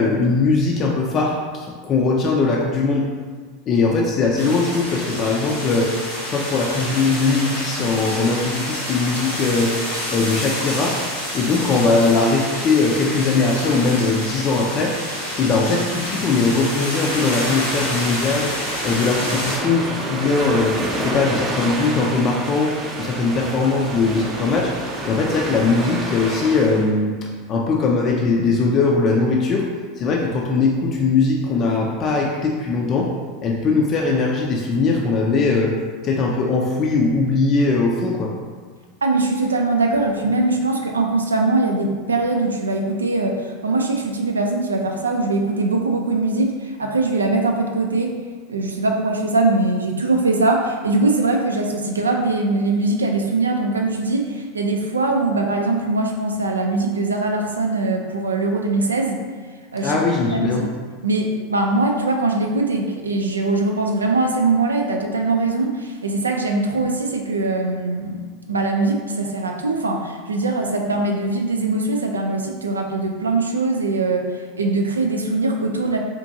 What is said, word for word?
une musique un peu phare qu'on retient de la Coupe du Monde. Et en fait, c'est assez drôle, je trouve, parce que par exemple, euh, je crois que pour la Coupe du Monde deux mille dix en, en Afrique du Sud, c'était une musique euh, de Shakira. Et donc, quand on va la réécouter euh, quelques années après, ou même euh, dix ans après, et ben en fait, tout de suite, on est replongé un peu dans l'atmosphère du mondial, euh, de la compétition, on se souvient, euh, je sais pas, de certains buts un peu marquants, de certaines performances de, de certains matchs. Et en fait, c'est vrai que la musique, il y a aussi, euh, un peu comme avec les, les odeurs ou la nourriture, c'est vrai que quand on écoute une musique qu'on n'a pas écoutée depuis longtemps, elle peut nous faire émerger des souvenirs qu'on avait euh, peut-être un peu enfouis ou oubliés euh, au fond, quoi. Ah, mais je suis totalement d'accord. Et puis même, je pense qu'inconsciemment, il y a des périodes où tu vas écouter. Euh... Bon, moi, je sais que je suis le type de personne qui va faire ça, où je vais écouter beaucoup, beaucoup de musique. Après, je vais la mettre un peu de côté. Euh, je sais pas pourquoi je fais ça, mais j'ai toujours fait ça. Et du coup, c'est vrai que j'associe grave les, les musiques à des souvenirs. Donc, comme tu dis, il y a des fois où, bah, par exemple, moi, je pense à la musique de Zara Larsson pour l'Euro deux mille seize. Euh, ah oui, je me souviens. Mais bah, moi, tu vois, quand je l'écoute et, et je, je repense vraiment à ces moments-là, et tu as totalement raison. Et c'est ça que j'aime trop aussi, c'est que euh, bah, la musique, ça sert à tout. Enfin, je veux dire, ça te permet de vivre des émotions, ça permet aussi de te rappeler de plein de choses et, euh, et de créer des souvenirs autour de la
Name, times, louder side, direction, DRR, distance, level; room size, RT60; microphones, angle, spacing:
voice 1, 0.0-3.1 3.7-5.9 6.2-9.8 10.1-11.0 11.3-15.0 15.4-18.5 18.8-24.7 25.0-27.1 27.5-29.7 30.0-33.1 33.4-35.7 36.0-38.3 59.8-60.6, left 3 dB, 35° left, -1 dB, 0.4 m, -20 dB
sound 1, 4.3-19.6, left 1 dB, 80° left, 1.1 m, -28 dB
sound 2, 16.9-26.9, right 1 dB, 35° right, 0.7 m, -29 dB
voice 2, 39.0-48.2 48.5-59.2 59.7-60.0 60.3-60.7 61.0-68.2 68.5-74.3 74.6-76.0, right 2 dB, 80° right, 2 dB, 0.4 m, -21 dB
4.4 x 2.5 x 2.6 m, 1.5 s
figure-of-eight pair, 80°, 0 cm